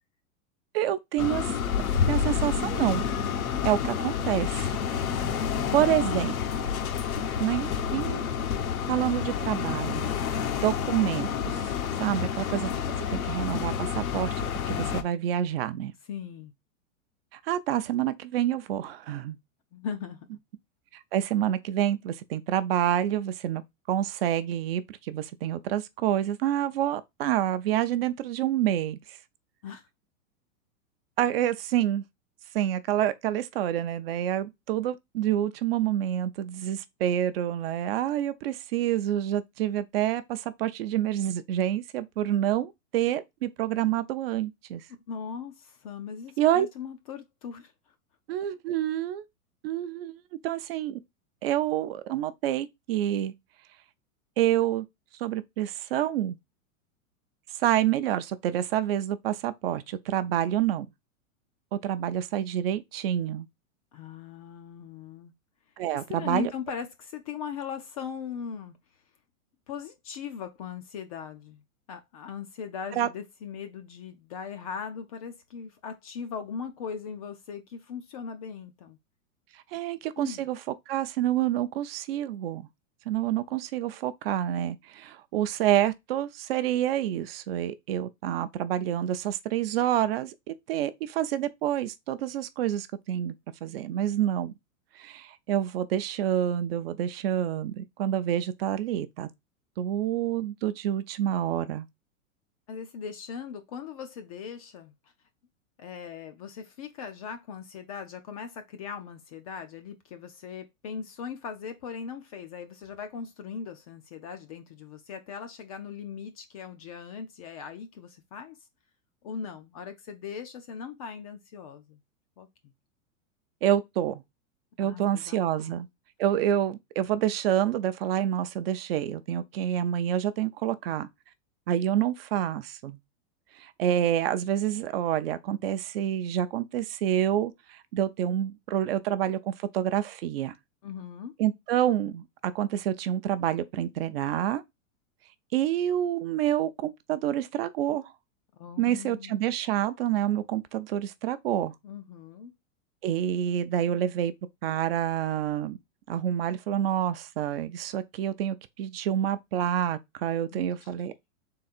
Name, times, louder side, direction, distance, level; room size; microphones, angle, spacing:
voice 1, 0.7-1.5 2.1-3.0 3.6-4.8 5.7-6.3 6.6-6.7 7.4-8.2 8.9-11.7 12.0-12.7 13.0-14.3 14.7-15.9 17.3-19.4 21.1-29.2 31.2-32.0 32.5-44.8 46.4-46.7 48.3-49.2 49.6-51.0 51.4-53.3 54.4-54.9 55.2-56.4 57.6-60.9 61.7-63.5 65.8-66.5 72.9-73.1 79.7-80.6 80.9-82.7 83.1-93.3 93.6-94.5 95.0-99.3 99.8-101.9 123.6-124.2 124.8-125.9 126.2-131.1 131.7-133.0 133.6-140.5 141.4-144.6 145.5-148.1 148.8-151.7 153.0-154.3 154.6-155.8 156.1-161.1, right 11 dB, 45° right, 0.5 m, -28 dB
sound 1, 1.2-15.0, left 7 dB, 85° left, 1.0 m, -29 dB
voice 2, 11.9-12.3 16.1-16.5 19.7-20.3 29.6-29.8 45.1-47.7 63.9-65.3 65.9-68.8 69.7-71.6 71.9-79.0 80.2-80.5 102.7-104.9 105.8-118.6 119.2-122.0 122.4-122.5 124.8-125.8 140.8-141.3 148.6-149.4 151.8-152.5 160.5-160.9, left 7 dB, 30° left, 0.4 m, -39 dB
3.8 x 3.2 x 4.2 m
hypercardioid pair, 145°, 41 cm